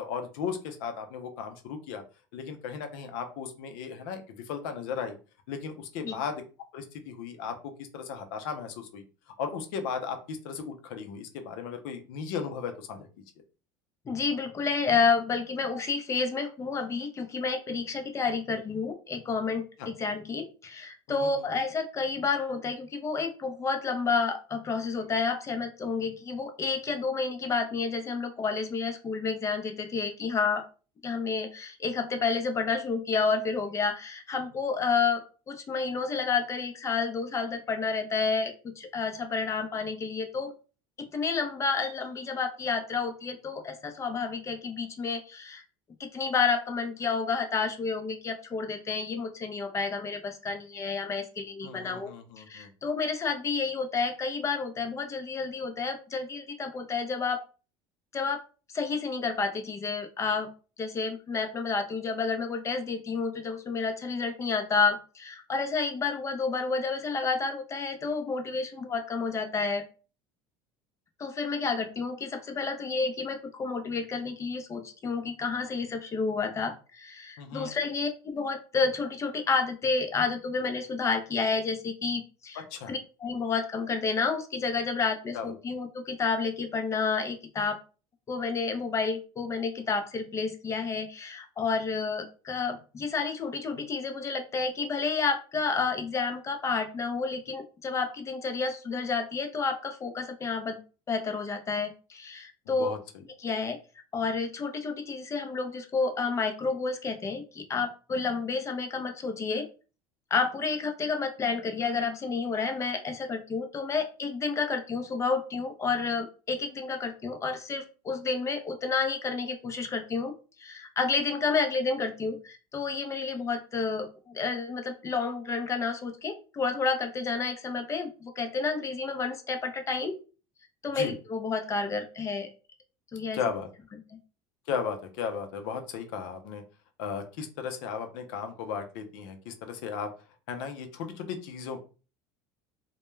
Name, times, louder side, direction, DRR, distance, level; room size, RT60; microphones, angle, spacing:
voice 1, 0.0-2.0 2.3-5.2 5.5-6.4 6.7-9.0 9.4-13.1 19.8-19.9 21.2-21.3 51.6-52.7 77.4-77.7 82.6-82.9 85.3-85.5 102.7-103.0 130.9-131.1 133.3-133.7 134.7-136.6 137.0-140.1 140.5-141.8, left 6 dB, 80° left, 7 dB, 0.5 m, -35 dB
voice 2, 14.1-30.6 31.0-40.5 41.0-45.6 46.0-52.1 52.4-57.4 58.1-58.4 58.7-60.5 60.8-69.9 71.2-82.6 82.9-87.8 88.3-100.8 101.1-102.9 103.4-103.8 104.1-109.7 110.3-120.3 120.6-124.1 124.3-130.2 130.8-132.5 133.1-133.4, left 4 dB, 25° left, 6 dB, 0.5 m, -30 dB
2.1 x 2.1 x 3.1 m, 0.34 s
supercardioid pair, 110°, 11 cm